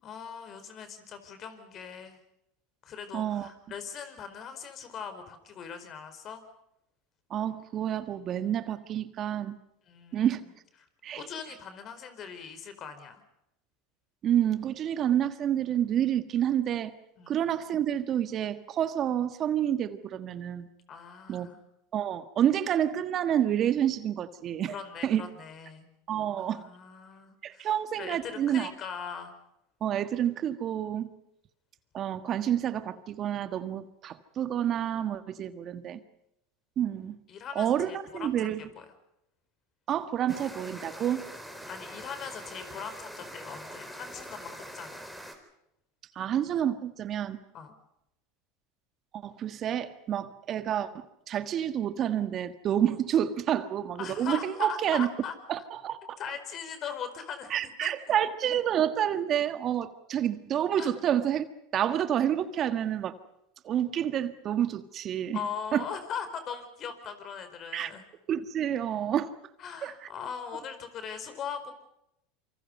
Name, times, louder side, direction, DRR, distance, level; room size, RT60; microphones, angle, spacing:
voice 1, 0.0-2.2 2.8-6.4 9.9-10.3 11.2-13.2 17.2-17.3 20.9-21.6 24.7-25.9 26.3-27.7 28.0-29.3 37.3-38.5 41.7-45.0 47.5-47.7 52.8-52.9 54.0-55.3 56.2-57.5 57.8-57.9 60.8-60.9 65.3-68.0 69.6-71.7, left 7 dB, 40° left, 10 dB, 4.6 m, -40 dB
voice 2, 3.1-3.5 7.3-9.6 10.1-10.4 11.0-11.3 14.2-16.9 17.3-20.7 21.3-21.5 21.9-24.7 25.0-25.2 26.1-26.6 27.4-28.7 29.8-31.1 31.9-36.0 36.8-37.2 37.5-38.6 39.9-41.3 46.1-47.4 49.1-55.1 55.5-56.2 57.5-61.4 61.7-63.1 63.6-65.4 65.7-65.9 67.7-67.9 68.3-69.3 69.8-70.1, right 10 dB, 40° right, 10 dB, 1.5 m, -29 dB
sound 1, 40.3-45.3, equal, ahead, 4.5 m, -44 dB
27.5 x 25.0 x 5.5 m, 0.82 s
hypercardioid pair, 95°, 0 cm